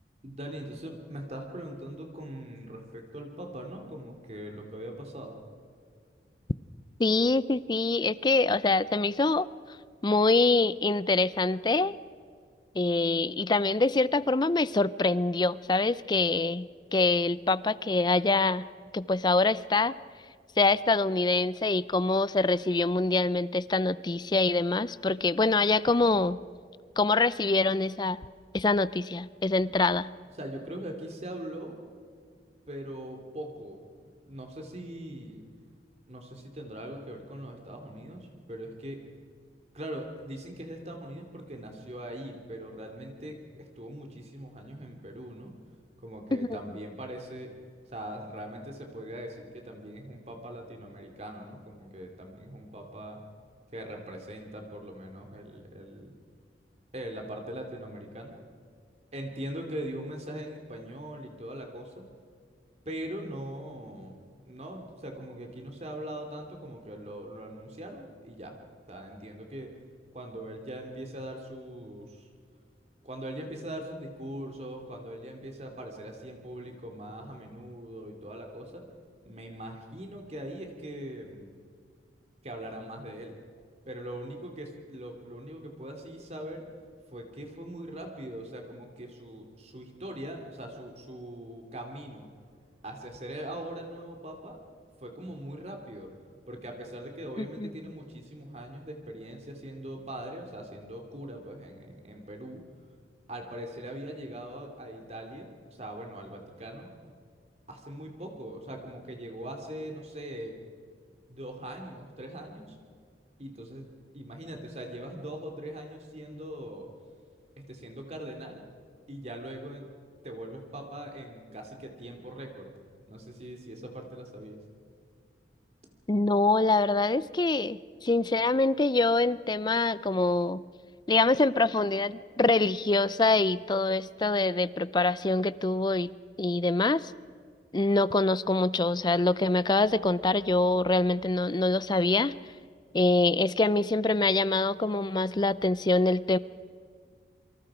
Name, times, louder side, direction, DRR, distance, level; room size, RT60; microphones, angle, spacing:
voice 1, 0.2-5.4 30.4-31.8 32.7-33.8 34.2-35.4 36.1-39.0 39.7-45.5 46.0-47.5 47.9-53.2 53.7-56.1 56.9-58.4 59.1-62.1 62.8-68.6 68.9-69.7 70.1-72.3 73.0-78.8 79.2-81.5 82.4-83.3 83.9-86.6 87.1-92.3 92.8-94.6 95.0-96.1 96.5-102.6 103.3-106.9 107.7-110.5 111.3-112.8 113.4-113.9 114.1-116.9 117.6-118.6 119.1-119.9 120.2-122.7 123.1-124.6, right 1 dB, 35° right, 3 dB, 2.8 m, -41 dB
voice 2, 7.0-9.5 10.0-11.9 12.8-18.6 18.9-19.9 20.6-26.4 27.0-28.2 28.5-30.1 46.3-46.6 97.4-97.7 126.1-130.6 131.1-136.1 136.4-137.0 137.7-142.4 142.9-146.4, left 3 dB, 25° left, 18 dB, 0.5 m, -25 dB
27.5 x 25.0 x 5.0 m, 2.1 s
head